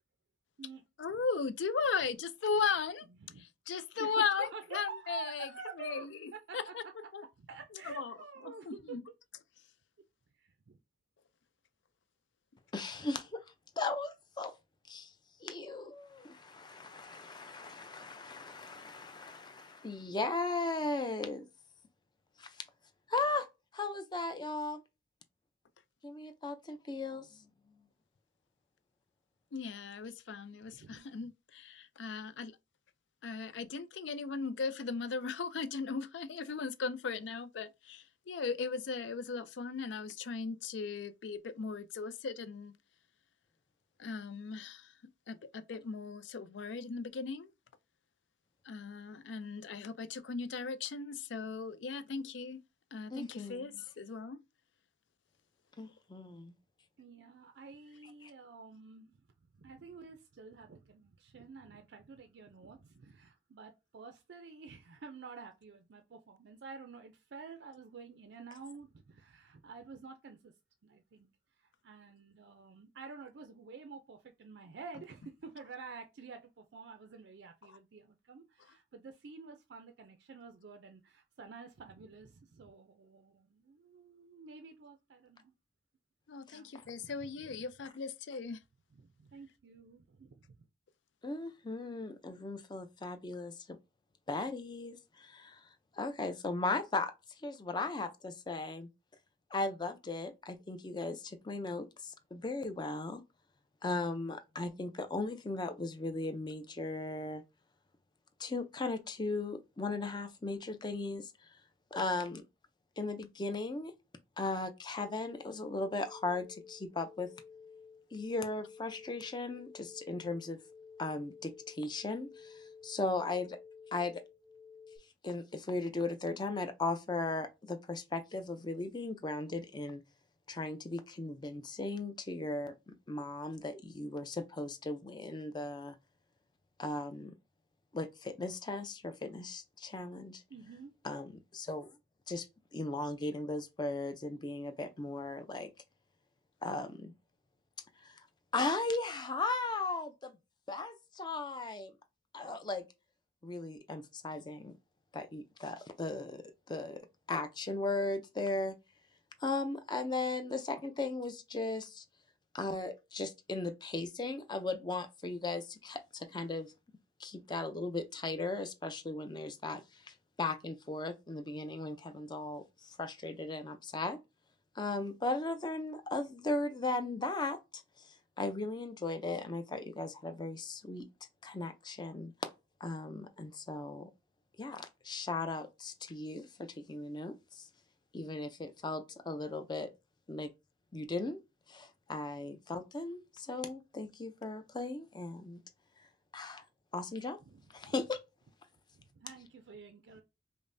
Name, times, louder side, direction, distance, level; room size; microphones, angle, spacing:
voice 1, 1.0-3.1 3.4-5.5 5.8-6.8 7.1-7.2 7.7-8.1 8.4-9.0 29.5-32.5 33.2-42.7 44.0-44.9 45.3-47.5 48.7-52.6 52.9-54.4 86.3-88.6, left 5 dB, 75° left, 0.4 m, -37 dB
voice 2, 4.0-6.7 7.4-9.0 10.4-10.8 30.6-31.0 57.0-59.1 59.6-70.5 70.8-71.3 71.6-85.5 86.5-87.1 87.6-87.7 88.9-90.7 140.5-140.9 197.5-197.9 198.9-200.2, right 4 dB, 65° right, 0.4 m, -49 dB
voice 3, 12.7-13.4 13.8-14.5 14.9-15.1 15.4-21.4 22.4-22.6 23.1-23.5 23.7-24.8 26.0-27.5 53.1-53.7 55.8-56.5 58.2-58.3 86.5-86.6 91.2-93.8 94.3-95.7 95.9-97.1 97.4-98.9 99.5-103.2 103.8-107.4 108.4-111.6 111.9-112.4 113.0-113.9 114.4-117.3 118.1-120.6 121.0-123.6 123.9-124.2 125.2-130.0 130.5-136.0 136.8-137.3 137.9-140.4 141.0-141.9 142.3-142.5 142.7-145.7 146.6-147.1 148.0-148.3 148.5-150.4 150.7-151.9 152.3-152.9 153.4-154.7 155.1-157.0 157.3-158.7 159.4-162.0 162.5-166.7 167.2-174.2 174.8-181.1 181.4-182.5 182.8-184.1 184.6-187.7 188.1-189.9 190.3-190.5 190.9-191.4 191.7-195.6 196.3-196.6 196.9-197.4 197.7-198.2, left 3 dB, 25° left, 0.5 m, -37 dB
sound 1, 115.0-125.0, left 5 dB, 5° right, 0.8 m, -54 dB
5.1 x 2.1 x 2.6 m
head